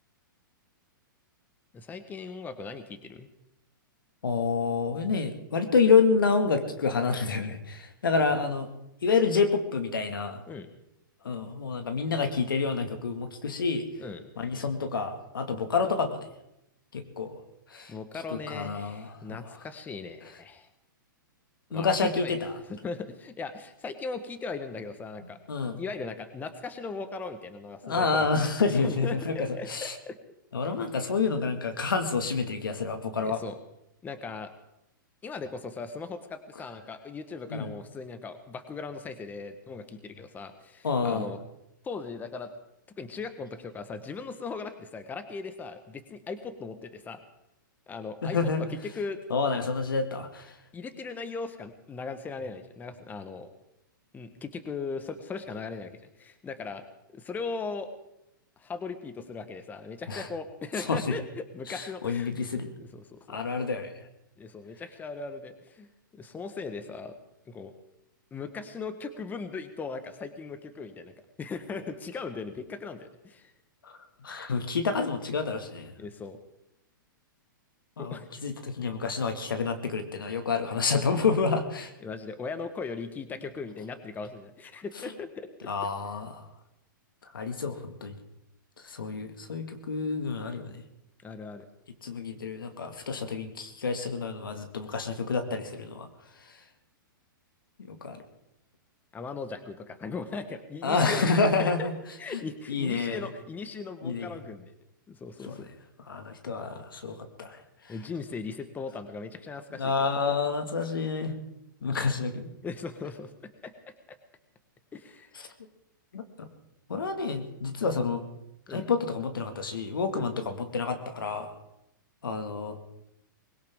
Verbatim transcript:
最近音楽何聴いてる？ああ、ね、割といろんな音楽聴く派なんだよね。だから、あの、いわゆる J-ポップ みたいな、うん。うん、もうなんかみんなが聴いてるような曲も聴くし、うん。まあアニソンとか、あとボカロとかもね、結構ボカロ聴くかね、懐かな。しいね。まあ、昔は聴いて聴いてはいる。た。いや、最近も聴いてはいるんだけどさ、なんか、うん。いわゆるなんか、懐かしのボカロみたいなのがすごい多い。ああ、なんかさ、俺もなんかそういうのがなんか過半数を占めてる気がするわ、ボカロえ、は。そう。なんか、今でこそさ、スマホ使ってさ、なんか、YouTube からも普うん。通になんか、バックグラウンド再生で音楽聴いてるけどさ、あの、あ当時、だから、特に中学校の時とかさ、自分のスマホがなくてさ、ガラケーでさ、別に iPod 持っててさ、あの、あ。iPod 結局、そうだね、その時代だったわ。入れてる内容しか流せられないじゃん。流す、あの、うん、結局そ、それしか流れないわけじゃん。だから、それをハードリピートするわけでさ、めちゃくちゃこう そうね。昔の、追い抜きする。そうそうそう。あるあるだよね。でそう、めちゃくちゃあるあるで、そのせいでさ、こう、昔の曲分類となんか最近の曲みたいな、なんか違うんだよね、別格なんだよね。聞いた数も違うだろうしね。え、そう。まあ、気づいた時には昔のが聞きたくなってくるっていうのはよくある話だと思うわ。マジで親の声より聞いた曲みたいになってるかもしれない。ああ、ありそう、本当に。そういう、そういう曲群あるよね。あるある。いつも聴いてる、なんか、ふとした時に聞き返したくなるのはずっと昔の曲だったりするのは、よくある。天の弱とか、ごめんなんか、いにしえの、あいいいにしえの、ね。いにしえのボーカロいいね。群で。そうそうそう。そうね。あの人はすごかったね。人生リセットボタンとかめちゃくちゃ懐かしいけどさ。ああ、懐かしいね。昔の曲。え、そうそうそう。なんか俺はね、実はその うん。iPod とか持ってなかったし、ウォークマンとか持ってなかったから、あの、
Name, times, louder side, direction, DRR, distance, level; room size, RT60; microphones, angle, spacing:
voice 1, 1.7-3.3 10.5-10.7 14.0-14.2 17.9-20.7 21.7-22.3 22.7-25.4 25.8-28.3 28.8-30.2 33.2-33.6 34.0-34.5 35.2-41.4 41.8-42.5 43.0-47.2 47.9-48.5 48.8-49.2 50.7-53.5 54.1-55.9 56.2-56.8 57.1-57.9 58.6-62.3 62.9-63.4 64.4-65.9 66.1-67.2 67.5-67.7 68.3-73.5 76.0-76.4 78.0-78.3 82.0-85.7 91.2-91.7 99.1-101.9 102.2-104.7 105.1-105.7 107.9-109.9 112.6-113.7 114.1-114.2 114.9-115.3 118.7-118.9 120.1-120.3, left 4 dB, 15° left, 10 dB, 1.3 m, -38 dB
voice 2, 4.2-8.7 9.0-10.4 11.2-13.9 14.4-16.2 16.9-17.4 17.7-17.9 18.3-19.4 21.7-22.5 25.5-25.8 27.8-30.0 30.5-33.4 37.5-37.7 40.8-41.3 48.2-48.6 49.3-50.5 60.1-60.3 60.8-61.0 61.7-62.7 63.3-63.9 73.8-73.9 74.2-75.9 78.0-81.9 85.7-86.4 87.3-88.2 88.8-90.8 92.0-96.1 97.9-98.2 100.8-101.9 102.3-102.4 102.7-103.2 104.0-104.3 105.4-105.6 106.1-107.6 109.8-111.4 111.8-112.5 116.1-116.5 116.9-118.2 118.7-121.5 122.2-122.8, left 4 dB, 85° left, 7 dB, 2.0 m, -28 dB
21.0 x 17.5 x 3.7 m, 0.85 s
hypercardioid pair, 125°, 11 cm